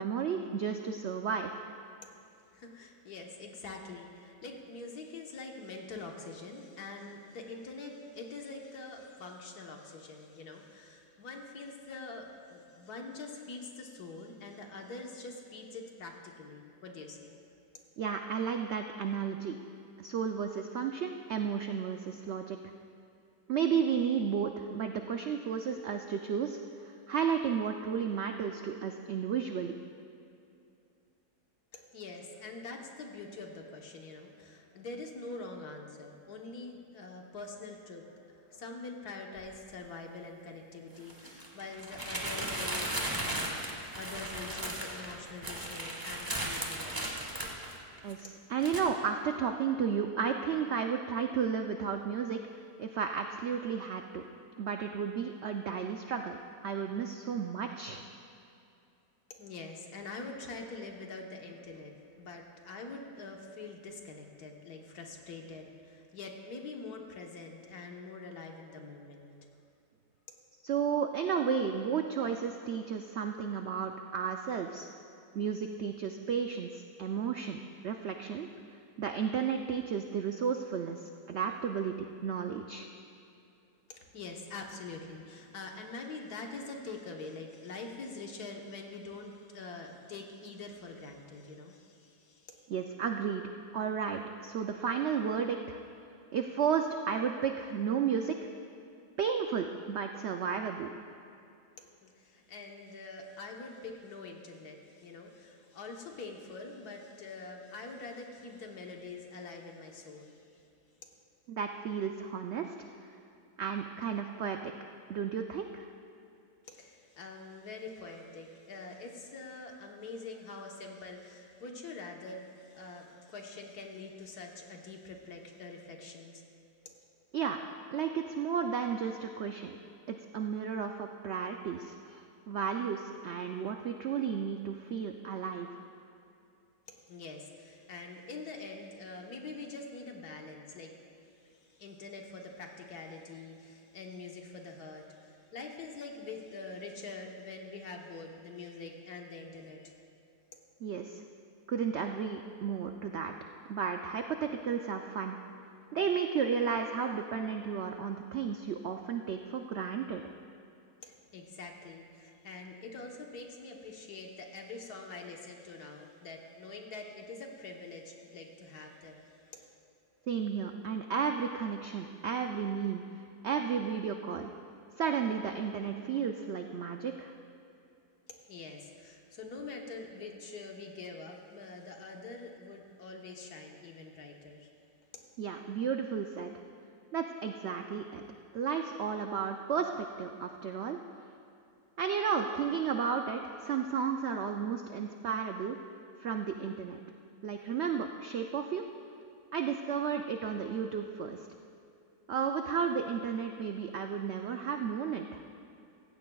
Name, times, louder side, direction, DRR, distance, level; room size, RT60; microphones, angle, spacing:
voice 1, 0.0-1.6 18.0-19.6 20.0-22.6 23.5-29.8 48.0-52.4 52.8-54.2 54.6-58.0 70.6-74.9 75.3-78.5 79.0-82.9 92.7-93.4 93.7-95.8 96.3-98.3 99.2-100.9 111.5-112.7 113.0-113.1 113.6-114.7 115.1-115.9 127.3-127.6 127.9-129.8 130.1-135.7 150.8-151.2 151.7-153.3 153.7-155.4 155.9-160.2 170.3-174.5 175.0-177.3 185.4-186.5 187.1-188.2 188.5-191.0 192.0-195.8 196.2-197.0 197.4-198.8 199.5-201.5 202.3-205.4, right 7 dB, 80° right, 5 dB, 0.6 m, -33 dB
voice 2, 2.5-17.3 31.7-43.6 43.9-47.2 59.4-69.3 83.9-92.7 102.0-110.6 116.6-126.4 136.9-140.9 141.4-149.9 161.0-169.7 178.3-184.7, left 3 dB, 70° left, 2 dB, 1.6 m, -45 dB
sound 1, 39.4-39.5 41.0-48.2 48.6-48.8, right 1 dB, 15° right, 1.1 m, -36 dB
15.5 x 15.5 x 2.3 m, 2.7 s
omnidirectional pair, 1.7 m